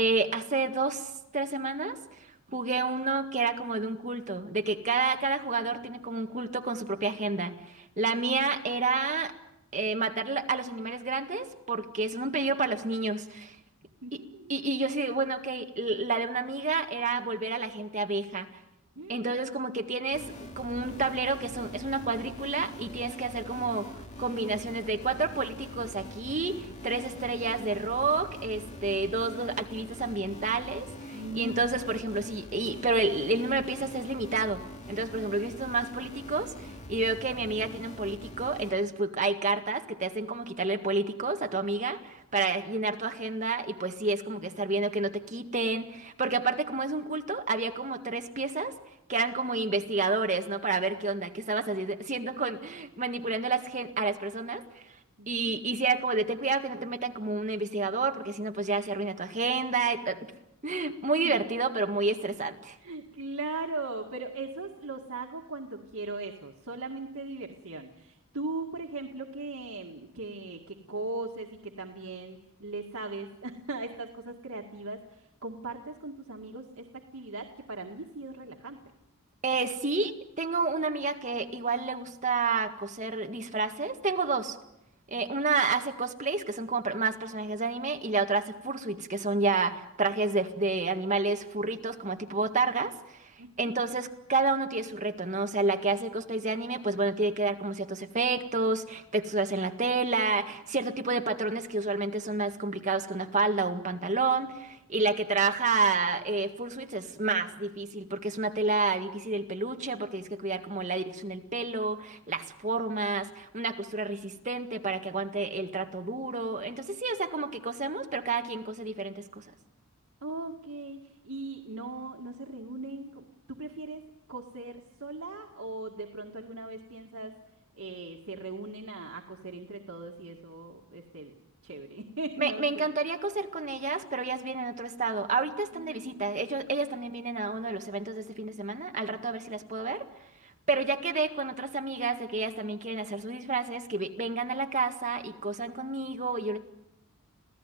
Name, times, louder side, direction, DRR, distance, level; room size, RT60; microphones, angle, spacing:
voice 1, 0.0-2.0 2.5-9.3 9.7-13.6 14.1-14.2 14.5-18.5 19.1-20.3 20.6-34.6 34.9-48.8 49.1-54.6 55.3-60.2 60.6-62.8 79.4-84.6 85.1-93.3 93.6-119.4 132.4-140.1 140.7-146.6, right 3 dB, 35° right, 5 dB, 1.8 m, -30 dB
voice 2, 14.0-14.5 19.0-19.4 31.1-31.7 55.2-55.5 61.2-61.3 62.8-78.8 85.1-85.5 93.4-93.7 120.2-124.0 124.3-127.4 127.7-131.4 131.6-132.9 135.7-136.7, right 2 dB, 85° right, 1 dB, 2.0 m, -39 dB
sound 1, 20.1-38.7, left 1 dB, 35° left, 2.9 m, -44 dB
26.5 x 17.0 x 9.3 m, 0.84 s
head